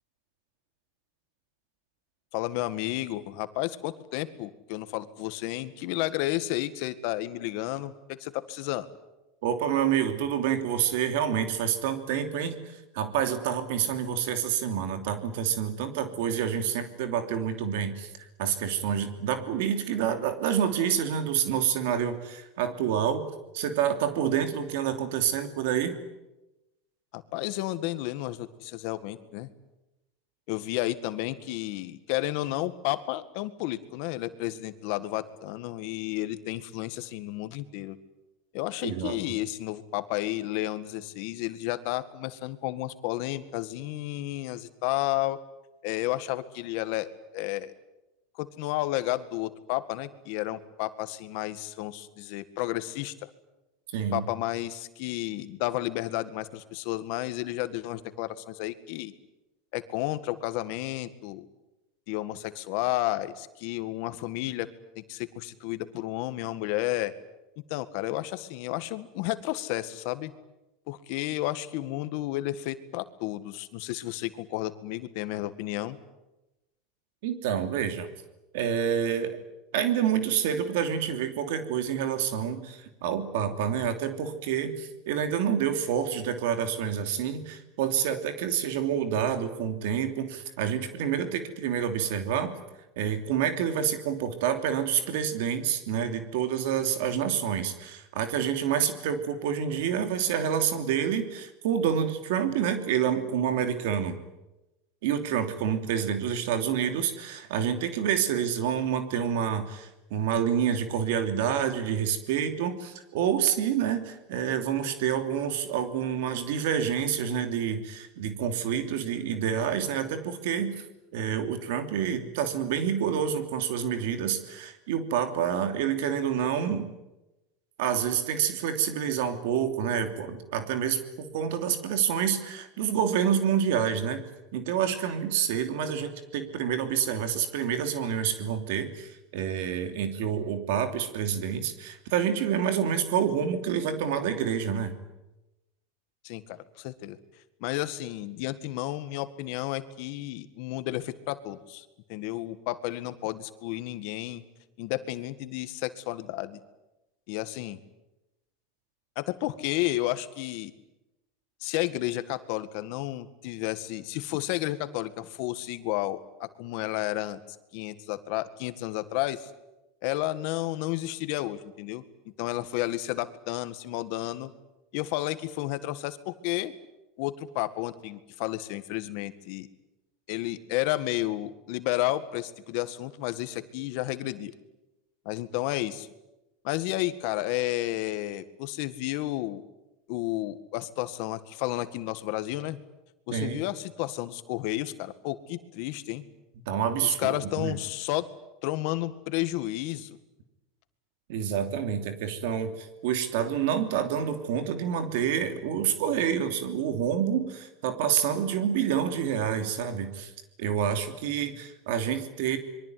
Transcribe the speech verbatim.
Fala, meu amigo. Rapaz, quanto tempo que eu não falo com você, hein? Que milagre é esse aí que você tá aí me ligando? O que é que você tá precisando? Opa, meu amigo, tudo bem com você? Realmente faz tanto tempo, hein? Rapaz, eu tava pensando em você essa semana. Tá acontecendo tanta coisa e a gente sempre debateu muito bem as questões da política e da- da- das notícias, né, do nosso cenário atual. Você tá, tá por dentro do que anda acontecendo por aí? Rapaz, eu andei lendo umas notícias realmente, né? Eu vi aí também que, querendo ou não, o Papa é um político, né? Ele é presidente lá do Vaticano e ele tem influência, assim, no mundo inteiro. Eu achei que Exato. esse novo Papa aí, Leão dezesseis, ele já tá começando com algumas polêmicasinhas e tal. É, eu achava que ele ia le- é, continuar o legado do outro Papa, né? Que era um Papa assim mais, vamos dizer, progressista, um Papa Sim. mais que dava liberdade mais para as pessoas, mas ele já deu umas declarações aí que é contra o casamento de homossexuais, que uma família tem que ser constituída por um homem e uma mulher. Então, cara, eu acho assim, eu acho um retrocesso, sabe? Porque eu acho que o mundo ele é feito para todos. Não sei se você concorda comigo, tem a mesma opinião. Então, veja, é, ainda é muito cedo para a gente ver qualquer coisa em relação ao Papa, né? Até porque ele ainda não deu fortes declarações assim. Pode ser até que ele seja moldado com o tempo. A gente primeiro tem que primeiro observar é, como é que ele vai se comportar perante os presidentes, né, de todas as, as nações. A que a gente mais se preocupa hoje em dia vai ser a relação dele com o Donald Trump, né? Ele como americano e o Trump como presidente dos Estados Unidos, a gente tem que ver se eles vão manter uma, uma linha de cordialidade, de respeito, ou se, né, eh, vamos ter alguns, algumas divergências, né, de, de conflitos de ideais, né, até porque eh, o Trump está sendo bem rigoroso com as suas medidas e o Papa, ele querendo ou não, às vezes tem que se flexibilizar um pouco, né? pô, Até mesmo por conta das pressões dos governos mundiais, né? Então eu acho que é muito cedo, mas a gente tem que primeiro observar essas primeiras reuniões que vão ter eh, entre o, o Papa e os presidentes, para a gente ver mais ou menos qual o rumo que ele vai tomar da igreja, né? Sim, cara, com certeza. Mas assim, de antemão, minha opinião é que o mundo ele é feito para todos, entendeu? O Papa ele não pode excluir ninguém, independente de sexualidade. E assim, até porque eu acho que se a Igreja Católica não tivesse, se fosse a Igreja Católica fosse igual a como ela era antes, quinhentos, atra, quinhentos anos atrás, ela não não existiria hoje, entendeu? Então ela foi ali se adaptando, se moldando, e eu falei que foi um retrocesso porque o outro Papa, o antigo, que faleceu, infelizmente, ele era meio liberal para esse tipo de assunto, mas esse aqui já regrediu. Mas então é isso. Mas e aí, cara? É, você viu o, a situação aqui, falando aqui no nosso Brasil, né? Você viu a Sim. situação dos Correios, cara? Pô, que triste, hein? Tá um Os caras absurdo, estão né? só tomando prejuízo. Exatamente, a questão, o Estado não está dando conta de manter os Correios, o rombo está passando de um bilhão de reais, sabe? Eu acho que a gente ter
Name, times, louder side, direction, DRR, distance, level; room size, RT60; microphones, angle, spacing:
voice 1, 2.3-7.9 8.2-8.9 27.1-29.5 30.5-38.0 38.5-45.4 45.8-47.1 47.3-47.7 48.4-53.3 54.1-59.1 59.7-61.4 62.1-64.7 65.0-67.1 67.7-70.3 70.9-76.0 146.2-147.2 147.6-154.4 154.8-156.6 157.3-157.8 159.2-160.7 161.6-167.4 167.7-169.5 170.0-172.0 172.4-174.5 174.9-176.7 177.2-179.7 180.3-184.5 185.3-186.1 186.6-189.6 190.1-192.8 193.3-196.2 197.0-198.3 198.6-200.2, left 16 dB, 65° left, 12 dB, 1.8 m, -32 dB
voice 2, 9.4-18.1 18.4-23.3 23.5-25.9 38.8-39.2 53.9-54.2 77.2-78.1 78.5-79.4 79.7-92.5 93.0-104.2 105.0-120.7 121.1-126.9 127.8-134.2 134.5-144.9 193.3-193.6 196.7-197.7 201.3-210.3 210.6-212.6, right 8 dB, 80° right, 8 dB, 3.0 m, -28 dB
25.5 x 23.0 x 9.5 m, 0.97 s
supercardioid pair, 135°, 0 cm